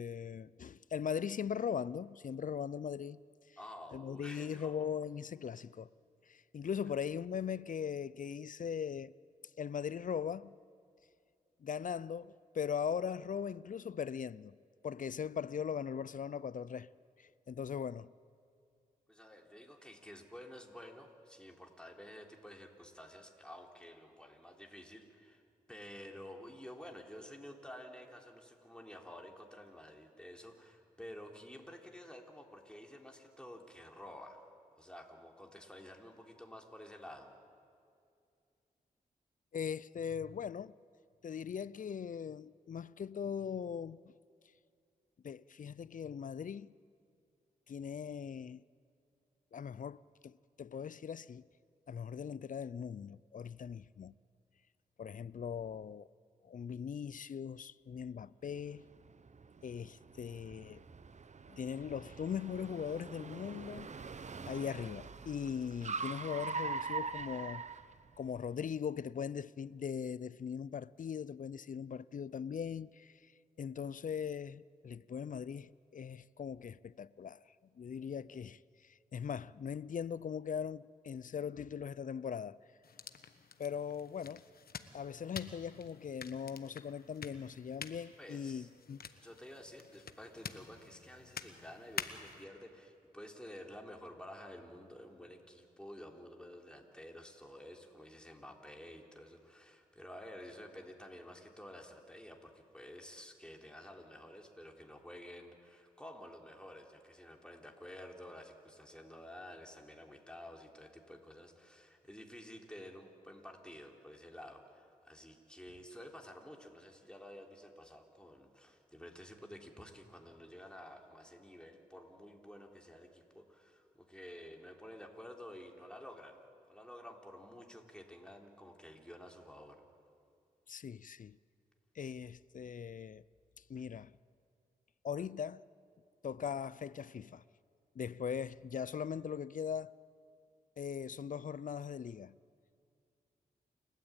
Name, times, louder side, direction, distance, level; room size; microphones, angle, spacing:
voice 1, 0.0-3.2 3.5-3.6 3.9-5.9 6.3-9.1 9.6-10.6 11.6-14.6 14.8-16.9 17.2-18.1 39.5-40.7 41.2-44.0 45.2-46.7 47.7-48.6 49.5-51.4 51.9-54.1 55.0-56.1 56.4-58.9 59.6-60.8 61.5-63.9 64.5-67.6 68.2-73.3 73.6-77.4 77.8-82.6 83.6-84.4 84.9-89.0 130.7-131.4 132.0-133.2 133.7-134.1 135.0-135.6 136.2-137.4 138.0-139.9 140.8-142.4, left 7 dB, 55° left, 0.5 m, -40 dB
voice 2, 3.6-4.8 5.5-5.6 19.1-25.4 25.7-34.5 34.8-37.3 88.2-88.7 89.2-126.4 126.7-129.8, left 1 dB, 5° left, 3.5 m, -51 dB
Car, 58.6-68.5, right 4 dB, 50° right, 0.8 m, -43 dB
sound 1, 82.8-92.4, left 6 dB, 70° left, 1.2 m, -48 dB
29.0 x 13.0 x 8.9 m
cardioid pair, 50°, 16 cm